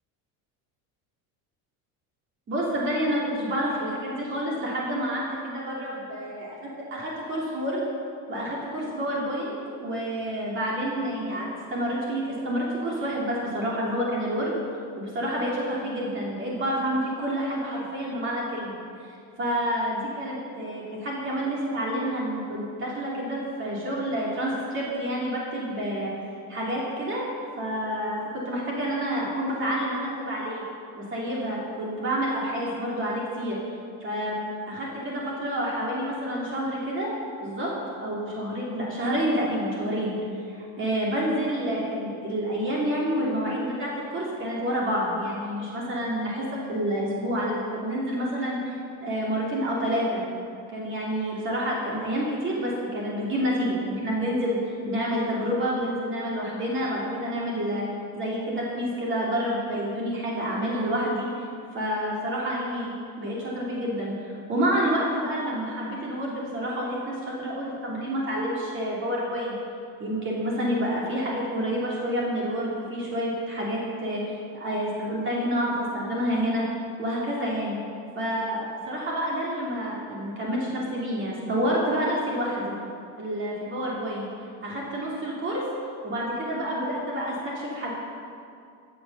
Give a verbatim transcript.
بُص صدّقني أنا ما كنتش باعرف الحاجات دي خالص لحد ما قعدت كده أجرّب أخدت أخدت كورس Word وأخدت كورس PowerPoint وبعدين يعني قعدت استمريت فيه استمريت في كورس واحد بس بصراحة اللي هو كان الWord وبصراحة بقيت شاطرة فيه جدًا، بقيت باعرف أعمل فيه كل حاجة حرفيًا بمعنى الكلمة، فدي كانت كانت حاجة كمان نفسي أتعلمها إن كنت داخلة كده في شغل transcript يعني باكتب حاجات كده، ف فكنت محتاجة إن أنا أكون باتعلم إن أنا أكتب عليه وأسيّفها، كنت باعمل أبحاث برضه عليه كتير، فأخدت كده فترة حوالي مثلًا شهر كده بالضبط أو شهرين لأ شهرين تقريبًا شهرين، آآ بانزل كان الأيام يعني والمواعيد بتاعة الكورس كانت ورا بعض، يعني مش مثلًا حصة في الأسبوع لأ، كنا بننزل مثلًا آآ مرتين أو تلاتة كان يعني بصراحة كان أيام كتير بس كانت بتجيب نتيجة، يعني إحنا بننزل بنعمل تجربة وننزل نعمل لوحدنا، بعد كده نعمل زي كده quiz كده أجرّب يدّوني حاجة أعملها لوحدي، فبصراحة يعني بقيت شاطرة فيه جدًا، ومع الوقت بقى لمّا حبيت الWord بصراحة ولقيت نفسي شاطرة قُلت طب ليه ما اتعلمش PowerPoint يمكن مثلًا يبقى في حاجات قريبة شوية من الWord في شوية حاجات آآ استخدمتها هنا أعرف أستخدمها هنا وهكذا يعني، فبصراحة بقى ده اللي ما يعني ما كمّلتش نفسي فيه يعني س طوّرت بقى نفسي لوحدي في ال في الPowerPoint أخدت نُص الكورس وبعد كده بقى بدأت بقى أستكشف حاج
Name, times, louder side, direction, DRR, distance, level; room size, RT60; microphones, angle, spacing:
voice 1, 2.5-6.6 6.9-7.9 8.3-14.6 15.0-18.8 19.4-26.1 26.5-27.3 27.6-30.6 31.0-33.6 34.0-34.3 34.7-37.1 37.4-37.7 38.0-40.2 40.5-48.8 49.0-50.2 50.7-57.8 58.1-61.5 61.7-69.6 70.0-74.2 74.5-76.6 77.0-77.8 78.1-82.8 83.2-84.3 84.6-85.6 86.0-87.9, equal, 30° right, -4 dB, 2.8 m, -28 dB
14.5 x 7.2 x 6.7 m, 2.4 s
cardioid pair, 155°, 38 cm